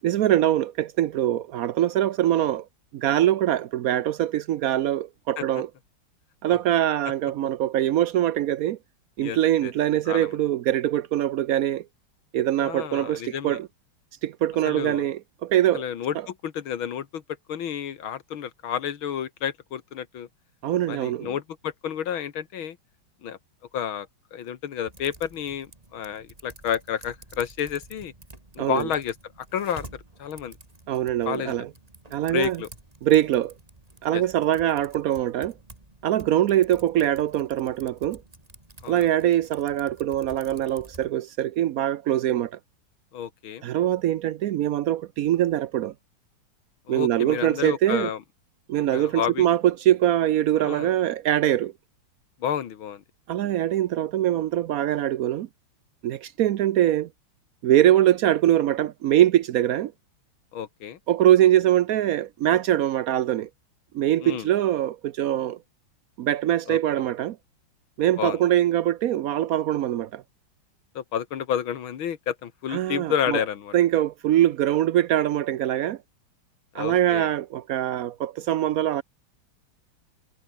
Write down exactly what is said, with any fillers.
నిజమేనండి. అవును. ఖచ్చితంగా ఇప్పుడు ఆడుతున్నా సరే ఒకసారి మనం గాల్లో కూడా ఇప్పుడు బ్యాట్ ఒకసారి తీసుకొని గాల్లో కొట్టడం. అదొక అవును. ఇంకా మనకొక ఎమోషన్ మాట ఇంకది. ఇంట్లో యెస్. ఇంట్లో యెస్. అయినా సరే చాలా. ఇప్పుడు గరిటె పట్టుకున్నప్పుడు గానీ, ఏదన్నా ఆ! పట్టుకున్నప్పుడు స్టిక్ నిజమే. పట్ స్టిక్ పట్టుకున్నప్పుడు అసలు, గానీ, ఒక ఏదో అసలు స్ప నోట్‌బుక్ ఉంటుంది గదా! నోట్‌బుక్ పట్టుకొని ఆడుతున్నారు. కాలేజ్‌లో ఇట్లా ఇట్లా కొడుతున్నట్టు. అవునండి. మరి అవును. నోట్‌బుక్ పట్టుకొని గూడా ఏంటంటే న ఒక ఇది ఉంటుంది గదా! పేపర్‌ని ఆహ్, ఇట్లా క క క క్రష్ చేసేసి బాల్ అవునండి. లాగా చేస్తారు. అక్కడ గూడా ఆడతారు చాలామంది అవునండి. అవును. అలా కాలేజ్‌లో అలాగా బ్రేక్‌లో. బ్రేక్‌లో అలాగే యెస్. సరదాగా ఆడుకుంటామనమాట. అలా గ్రౌండ్‌లో అయితే ఒక్కొక్కళ్ళు యాడ్ అవుతూ ఉంటారన్నమాట మాకు. అలా అవునా? యాడ్ అయ్యి సరదాగా ఆడుకోవడం అలాగా నెల ఒకసారికి వచ్చేసరికి బాగా క్లోజ్ అయ్యామమాట. ఓకే. తర్వాతేంటంటే మేమందరం ఒక టీమ్ కింద ఏర్పడాం. మేము ఓకే. నలుగురు ఫ్రెండ్స్ మీరందరూ అయితే ఒక, మేము ఒక నలుగురు ఫ్రెండ్స్ అయితే హాబీ మాకొచ్చి ఒక ఏడుగురు ఆ! అలాగా యాడ్ అయ్యారు. బాగుంది. బాగుంది. అలా యాడ్ అయిన తర్వాత మేమందరం బాగానే ఆడుకున్నాం. నెక్స్ట్ ఏంటంటే వేరే వాళ్ళొచ్చి ఆడుకునేవారన్నమాట మెయిన్ పిచ్ దగ్గర. ఓకే. ఒకరోజు ఏం చేసామంటే మ్యాచ్ ఆడామన్నమాట ఆళ్ళతోని. మెయిన్ హ్మ్. పిచ్‌లో కొంచెం బెట్ మ్యాచ్ టైప్ ఓకే. ఆడామమాట. మేము బావుంది. పదకొండు అయ్యాం కాబట్టి వాళ్ళు పదకొండు మందన్నమాట. సో, పదకొండు, పదకొండు మంది ఖతం ఫుల్ ఆ! టీమ్‌తోని మొత్తం ఆడారన్నమాట. ఇంకా ఫుల్ గ్రౌండ్ పెట్టి ఆడామమాట ఇంకలాగా. అలాగా ఓకే. ఒక కొత్త సంబంధాలు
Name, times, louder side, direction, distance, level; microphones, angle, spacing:
voice 1, 0.0-2.7 2.9-5.7 6.4-8.8 9.2-11.8 12.3-13.7 14.2-15.9 16.1-16.3 20.6-21.3 28.6-28.9 30.9-31.7 32.1-32.6 33.0-33.5 34.0-35.5 36.0-38.2 38.9-42.6 43.6-45.9 46.9-48.1 48.7-51.7 53.3-55.5 56.0-57.1 57.6-59.9 61.1-63.5 63.9-65.6 66.2-67.4 68.0-70.2 72.7-73.4 73.7-76.0 76.7-79.0, right 12 dB, 85° right, 0.7 m, -23 dB
voice 2, 9.2-9.7 10.1-10.3 12.6-13.6 14.6-15.0 15.7-17.2 17.5-20.3 20.9-22.8 23.2-23.4 23.7-24.1 24.3-28.1 28.6-29.1 29.5-30.5 31.3-31.6 32.3-32.7 34.1-34.2 38.8-39.1 43.1-43.6 46.9-48.2 48.9-49.5 50.6-50.9 52.4-53.0 60.5-61.0 64.2-64.5 66.7-66.8 68.2-68.4 71.0-73.7 76.8-77.3, left 9 dB, 75° left, 2.3 m, -30 dB
Typing, 24.9-41.1, right 2 dB, 15° right, 3.1 m, -49 dB
omnidirectional pair, 2.3 m